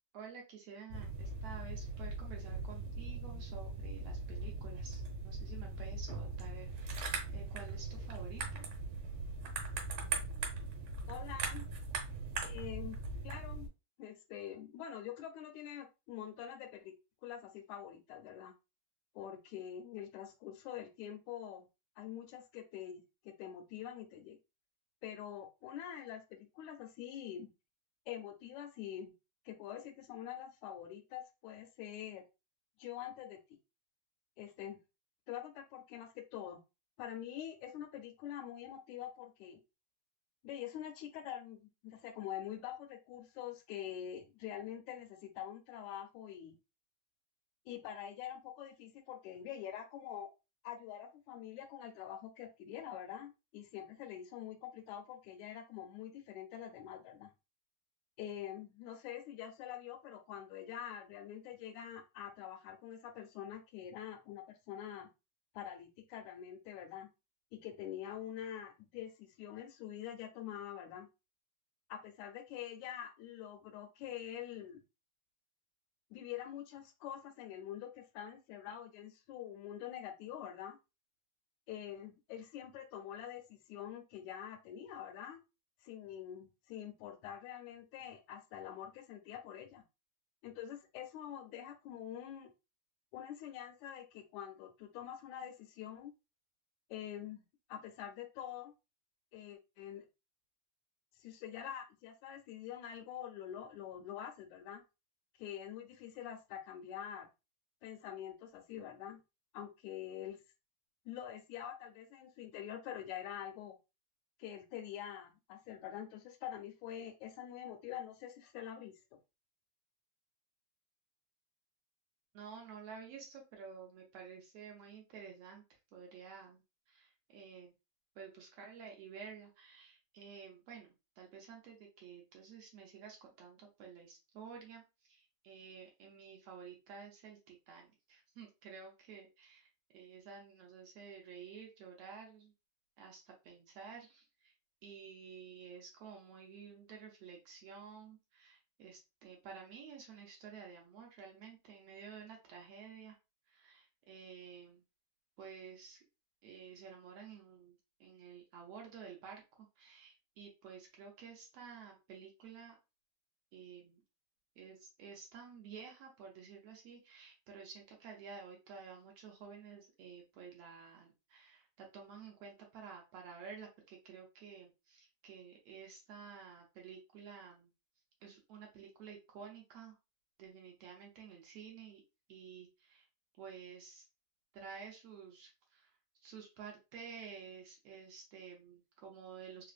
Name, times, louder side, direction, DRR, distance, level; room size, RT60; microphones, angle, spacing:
voice 1, 0.1-8.6 122.3-125.6 125.9-127.7 128.2-142.5 143.0-144.5 144.8-153.2 153.5-154.8 155.4-156.0 156.4-157.7 158.0-162.8 163.5-164.0 164.6-177.7 178.2-180.0 180.4-182.0 182.3-183.1 183.4-184.0 184.5-185.9 186.2-189.7, right 6 dB, 70° right, 0 dB, 1.7 m, -52 dB
sound 1, 0.9-13.7, right 3 dB, 90° right, 2.4 m, -40 dB
voice 2, 11.1-11.7 12.4-13.0 13.2-13.7 14.0-16.9 17.2-18.5 19.2-21.7 22.0-24.4 25.0-27.5 28.1-29.1 29.5-32.2 32.8-33.6 34.4-34.8 35.3-36.6 37.0-39.6 40.4-46.6 47.7-50.3 50.6-57.3 58.2-65.1 65.5-67.1 67.5-71.1 71.9-74.8 76.1-80.8 81.7-85.4 85.8-89.8 90.4-92.5 93.1-96.1 96.9-97.4 97.7-98.7 99.3-100.1 101.2-104.8 105.4-107.3 107.8-109.2 109.5-110.4 111.1-113.8 114.4-118.9, left 10 dB, 80° left, 7 dB, 1.9 m, -46 dB
5.0 x 2.2 x 2.4 m, 0.27 s
omnidirectional pair, 3.3 m